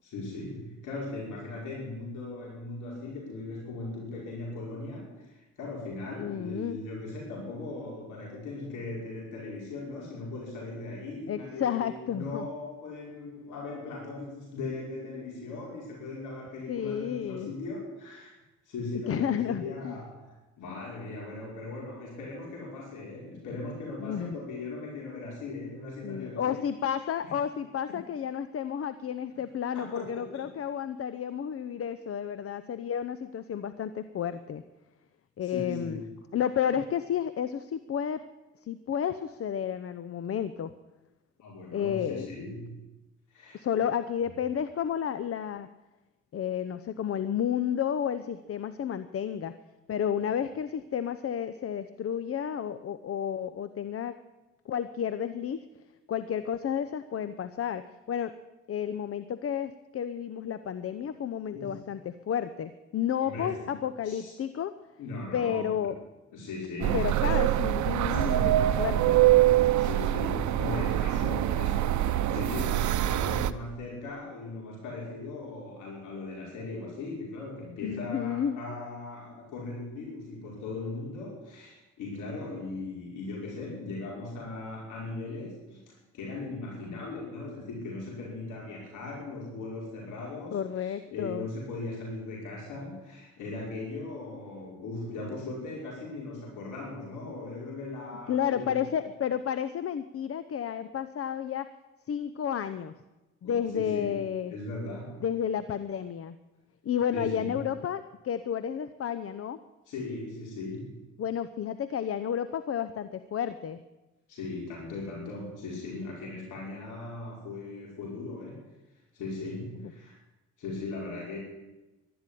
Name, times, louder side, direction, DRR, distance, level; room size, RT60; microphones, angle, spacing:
voice 1, 0.0-18.3 18.7-26.6 27.8-28.0 29.7-30.4 35.4-36.0 41.4-42.7 43.3-43.6 61.5-61.7 63.2-63.7 64.0-64.3 65.0-65.6 66.3-67.3 68.0-68.5 69.8-85.8 86.1-98.7 103.4-104.2 104.5-105.2 107.1-107.6 109.9-111.0 114.3-118.6 119.1-120.2 120.6-121.4, left 3 dB, 80° left, -3 dB, 5.5 m, -38 dB
voice 2, 6.2-6.8 11.3-12.5 16.7-17.5 19.1-19.9 24.0-24.4 26.0-34.6 35.4-36.0 36.3-38.3 38.6-40.7 41.7-42.3 43.5-45.7 46.3-49.5 49.9-54.2 54.7-55.7 56.1-58.4 58.7-64.8 65.3-66.0 66.9-69.2 77.8-78.6 90.5-91.5 98.3-101.7 102.1-102.9 103.4-104.5 105.2-106.4 106.8-109.6 111.2-113.8 119.8-119.9, left 8 dB, 50° left, 13 dB, 0.7 m, -31 dB
sound 1, 66.8-73.5, right 13 dB, 70° right, 0.8 m, -24 dB
12.0 x 12.0 x 10.0 m, 1.1 s
cardioid pair, 90°, 30 cm